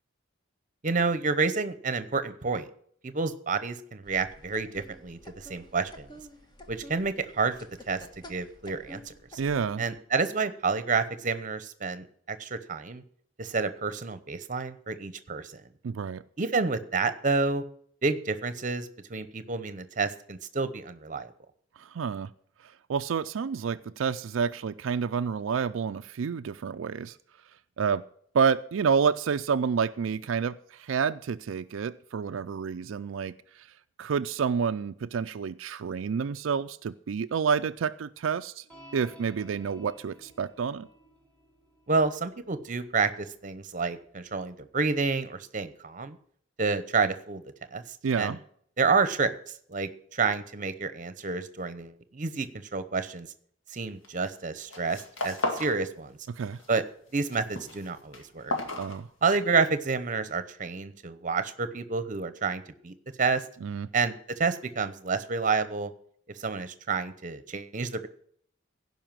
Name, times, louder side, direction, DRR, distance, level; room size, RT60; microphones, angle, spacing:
voice 1, 0.8-2.7 3.0-6.1 6.7-7.5 7.9-9.1 9.8-13.0 13.4-15.6 16.4-17.6 18.0-21.3 41.9-46.2 46.6-47.4 47.7-47.8 48.2-48.4 48.8-49.4 49.7-53.3 53.7-56.2 56.7-56.8 57.1-58.5 59.2-63.4 63.9-65.9 66.3-68.1, right 4 dB, 40° right, 12 dB, 0.9 m, -29 dB
sound 1, 4.1-10.0, equal, 25° left, 1.5 m, -49 dB
voice 2, 9.4-9.8 15.8-16.2 21.8-22.3 22.6-27.2 27.8-28.0 28.3-33.7 34.0-38.6 38.9-40.9 48.0-48.4 56.3-56.6 58.8-59.1 63.6-63.9, right 6 dB, 85° right, 9 dB, 0.4 m, -29 dB
sound 2, 38.7-45.4, right 1 dB, 5° left, 3.9 m, -57 dB
sound 3, 54.0-54.4 54.6-55.8 56.1-56.7 57.1-59.5, left 2 dB, 80° left, 2.1 m, -34 dB
16.0 x 5.5 x 7.5 m, 0.62 s
head